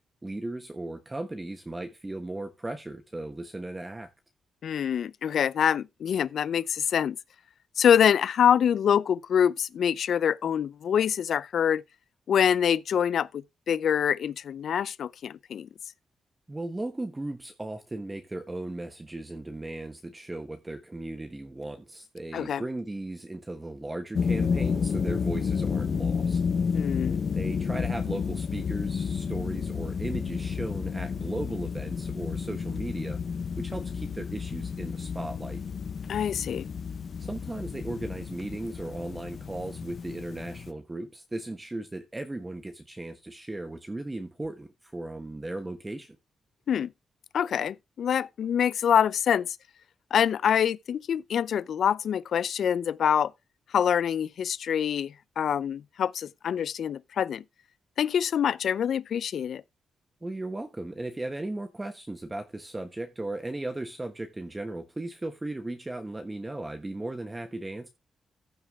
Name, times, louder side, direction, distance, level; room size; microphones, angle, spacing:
voice 1, 0.2-4.1 16.5-26.4 27.3-33.2 33.6-35.6 37.2-46.2 60.2-67.9, right 2 dB, 15° right, 1.2 m, -36 dB
voice 2, 4.6-7.2 7.8-11.8 12.3-15.7 22.3-22.6 26.7-27.2 36.1-36.7 46.7-46.9 47.3-49.6 50.1-53.3 53.7-57.4 58.0-59.6, left 8 dB, 65° left, 0.5 m, -25 dB
sound 1, 24.1-40.7, left 6 dB, 50° left, 0.9 m, -31 dB
15.0 x 6.6 x 3.6 m
cardioid pair, 130°, 0 cm